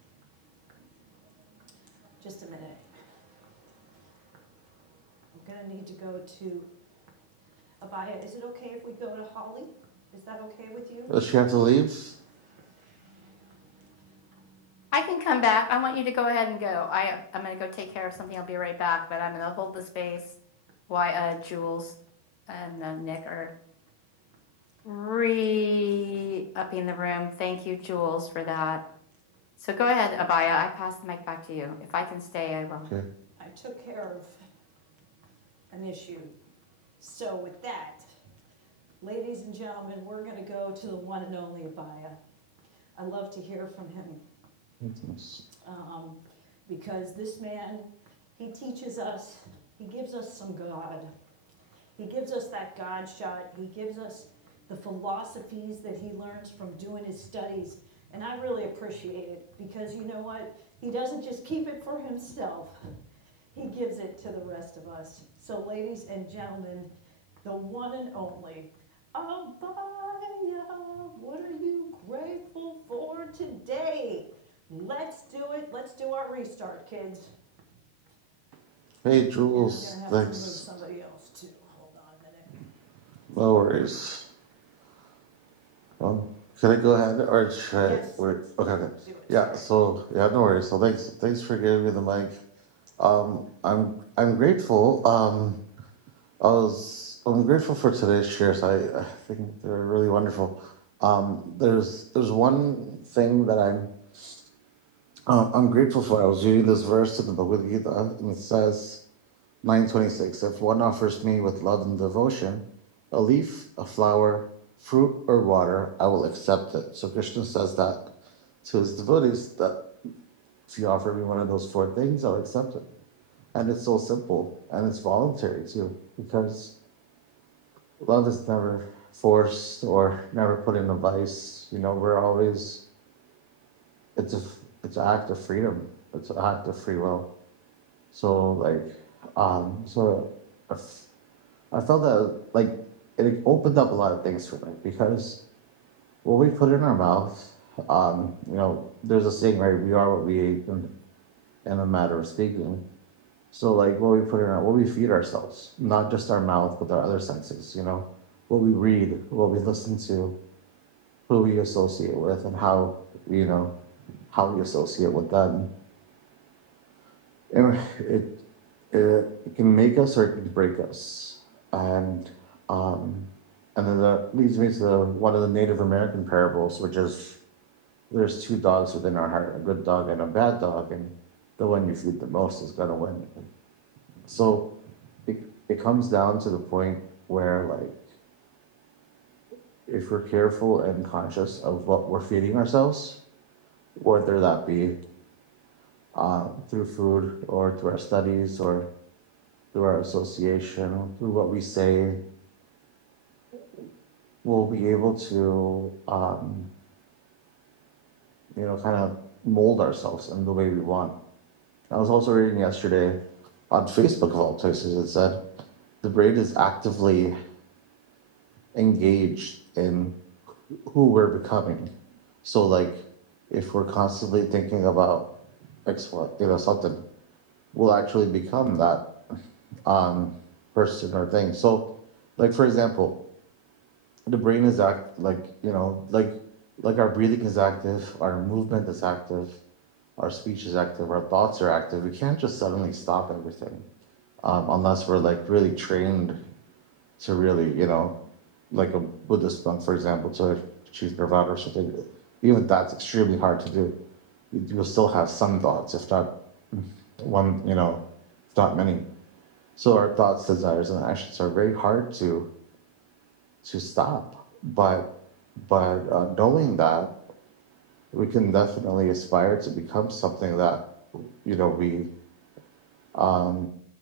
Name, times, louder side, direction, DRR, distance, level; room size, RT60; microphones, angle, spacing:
voice 1, 0.0-11.2 12.3-14.9 32.9-34.6 35.2-35.3 35.7-36.5 37.0-38.7 39.0-42.2 42.6-44.2 45.6-67.2 67.4-77.4 79.5-82.7 87.8-88.1 89.1-89.6, right 3 dB, 50° right, 1 dB, 1.7 m, -38 dB
voice 2, 11.1-12.1 32.9-33.1 44.8-45.4 79.0-80.6 82.5-82.6 83.3-84.3 86.0-86.3 86.6-92.4 93.0-95.6 96.4-100.7 101.0-103.9 104.1-104.4 105.3-109.0 109.6-112.6 113.1-114.4 114.8-118.0 118.6-119.7 120.0-120.1 120.7-122.8 123.5-125.9 126.2-126.7 128.1-132.8 134.2-134.6 134.8-135.8 136.1-137.2 138.1-138.8 139.2-140.3 140.7-141.0 141.7-142.7 143.2-145.4 146.2-150.9 151.7-152.8 153.5-158.0 158.5-160.3 161.3-162.9 163.3-163.7 164.3-165.7 167.5-168.3 168.9-169.3 169.6-171.4 171.7-172.2 172.7-173.3 173.8-177.4 178.1-181.1 181.6-183.5 184.3-184.6 185.3-185.4 185.7-187.0 187.3-187.9 189.9-193.2 194.0-195.0 196.1-198.8 199.7-202.2 203.5-203.9 204.4-206.7 208.6-209.1 209.4-211.1 211.9-213.2 213.7-215.4 216.0-217.4 218.7-220.1 220.9-221.9 222.4-223.0 223.5-225.2 225.9-227.0 227.7-229.0 229.3-229.4 229.8-230.3 230.7-231.8 232.4-233.1 234.3-236.3 236.8-239.6 240.2-243.8 244.4-246.4 247.2-248.1 248.7-250.6 250.9-252.1 252.4-253.9 254.5-256.3 256.7-256.9 257.2-258.0 258.6-259.0 259.8-262.4 263.6-265.0 265.7-267.1 268.1-270.8 271.1-272.1 273.1-273.7, right 9 dB, 80° right, 7 dB, 1.6 m, -24 dB
voice 3, 14.9-20.2 20.9-21.9 22.5-23.5 24.9-28.8 29.8-32.9, left 6 dB, 70° left, 7 dB, 1.9 m, -28 dB
13.0 x 6.3 x 3.5 m, 0.62 s
omnidirectional pair, 3.8 m